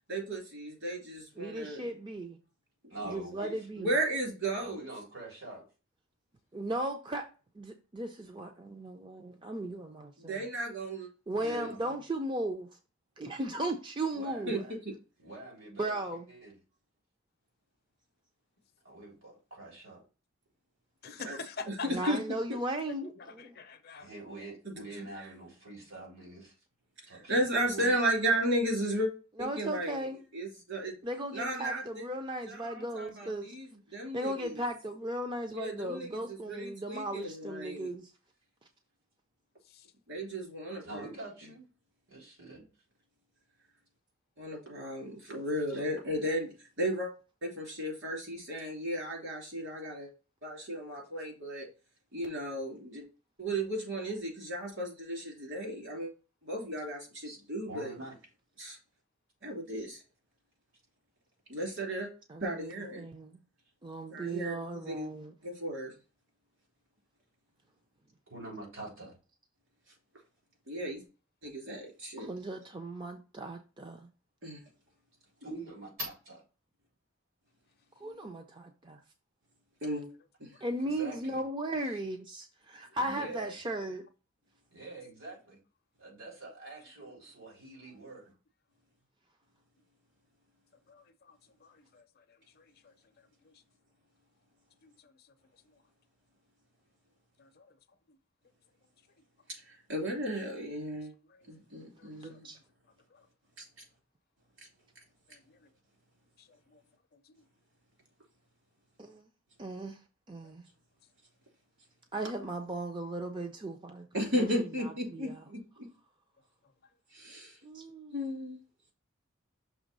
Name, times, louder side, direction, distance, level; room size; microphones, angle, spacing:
voice 1, 0.1-1.9 2.8-3.1 3.8-4.9 10.2-11.1 11.4-11.7 14.5-14.9 21.2-21.4 21.7-22.2 22.5-22.6 24.6-25.3 27.1-29.1 29.4-30.1 30.3-31.0 31.3-32.1 32.5-34.6 35.5-37.9 40.1-41.1 44.4-47.1 47.4-50.1 50.4-51.7 52.1-53.1 53.4-56.1 56.4-57.9 58.6-58.8 59.4-60.0 61.5-62.1 62.4-63.1 64.1-65.1 65.4-65.9 70.7-71.0 71.4-72.3 74.4-74.6 79.8-80.1 80.4-80.6 99.5-101.1 101.5-102.5 103.6-103.7 114.1-115.9 117.1-117.6 118.1-118.6, right 1 dB, 65° right, 2.9 m, -34 dB
voice 2, 1.4-2.4 3.1-3.9 6.5-7.2 7.6-10.4 11.3-12.7 13.2-14.7 15.8-16.3 21.9-23.6 29.4-30.2 31.0-33.5 34.1-38.1 62.3-63.4 63.8-65.3 72.2-74.1 78.0-79.0 80.6-84.0 102.2-102.6 109.0-109.3 109.6-110.0 110.3-110.6 112.1-114.1 114.3-114.5 114.8-115.4 117.6-118.2, right 1 dB, 20° right, 0.5 m, -37 dB
voice 3, 2.9-3.5 4.6-5.6 11.3-11.8 14.1-14.5 15.2-16.5 18.8-20.0 24.0-26.5 27.1-27.9 40.8-41.6 42.1-42.7 55.1-55.2 57.2-57.4 57.7-58.1 68.3-69.2 75.4-76.4 80.8-81.4 83.0-83.5 84.7-85.6 86.0-88.3, right 2 dB, 85° right, 3.7 m, -45 dB
voice 4, 21.0-22.1 22.9-24.1 39.7-39.9 80.5-80.6 90.9-92.9 93.4-93.5 94.8-95.3 97.4-97.7 98.1-98.2 101.3-101.5 102.0-102.4 103.1-103.3 105.3-105.7 106.4-106.8 107.1-107.3 110.4-110.5, left 4 dB, 45° left, 0.6 m, -47 dB
6.2 x 3.2 x 5.3 m
head